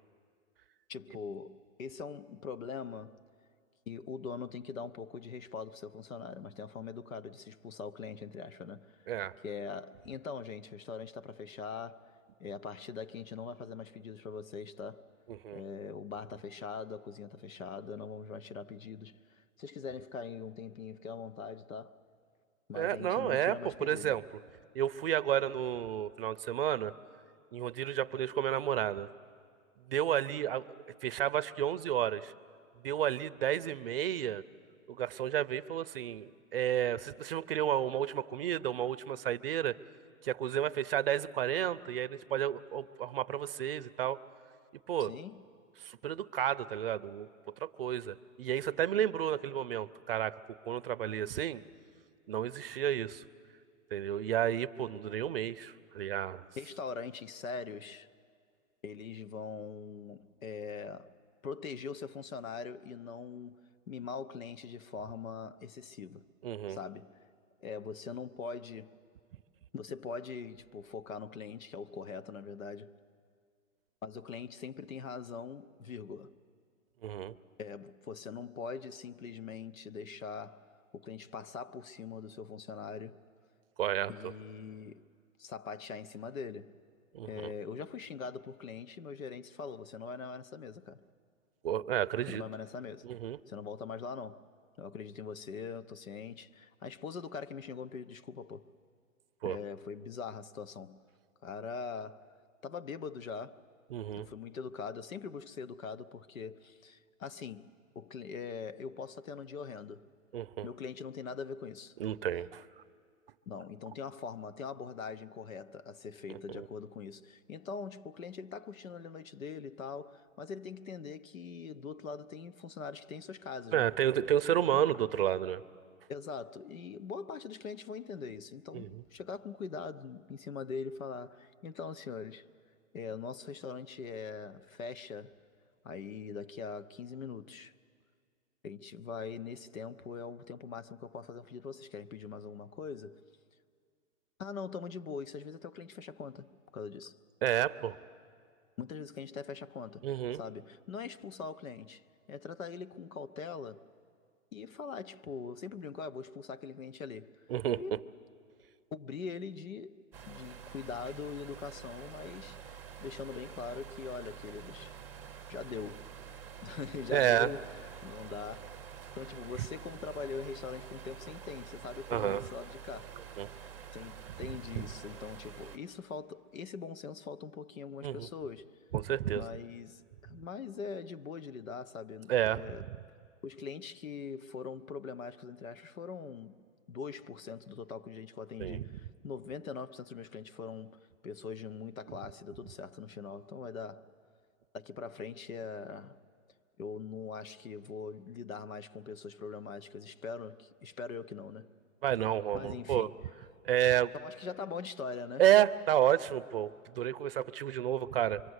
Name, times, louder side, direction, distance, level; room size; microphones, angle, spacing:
voice 1, 0.9-3.2 3.9-9.1 9.4-15.1 15.5-22.0 22.7-24.2 45.0-45.4 56.6-58.1 58.8-61.1 61.4-63.6 63.9-66.3 66.7-67.1 67.6-68.9 69.7-72.9 74.0-76.3 77.6-83.2 84.1-85.1 85.4-86.7 87.3-91.0 92.3-93.1 93.5-94.5 94.8-98.7 99.4-101.0 101.4-102.3 102.6-103.6 104.2-110.1 110.6-112.0 113.5-123.9 124.7-124.9 126.1-132.4 132.9-135.4 135.8-137.7 138.6-143.2 144.4-147.2 148.8-150.1 150.3-152.0 152.3-153.9 154.5-157.3 157.7-158.0 158.9-160.0 160.3-165.0 165.5-166.2 166.6-167.7 168.0-168.7 169.1-173.2 173.9-178.7 179.4-182.9 183.4-186.6 186.9-194.1 194.7-196.2 196.8-201.7 202.5-203.1 204.1-205.4, left 5 dB, 90° left, 1.0 m, -42 dB
voice 2, 15.3-15.6 22.7-24.2 24.7-26.9 27.5-29.1 29.9-30.6 31.0-32.3 32.8-34.4 34.9-39.8 40.2-44.2 44.9-45.1 45.8-47.3 47.6-50.4 50.7-51.6 52.3-53.2 53.9-56.4 66.4-66.8 77.0-77.3 83.8-84.1 87.1-87.5 91.6-92.4 93.0-93.4 99.4-99.6 103.9-104.3 110.3-110.7 112.0-112.8 116.3-116.7 123.7-125.6 128.7-128.9 147.4-148.0 150.0-150.4 157.5-158.0 167.1-167.5 169.6-169.7 172.1-172.5 173.4-173.5 174.8-174.9 178.0-178.3 178.9-179.4 182.3-182.6 188.6-188.8 202.0-203.1 203.6-204.1 205.4-208.4, right 11 dB, 45° right, 0.6 m, -31 dB
sound 1, 160.1-175.8, right 7 dB, 5° right, 0.9 m, -48 dB
25.0 x 24.5 x 8.0 m
hypercardioid pair, 155°, 40 cm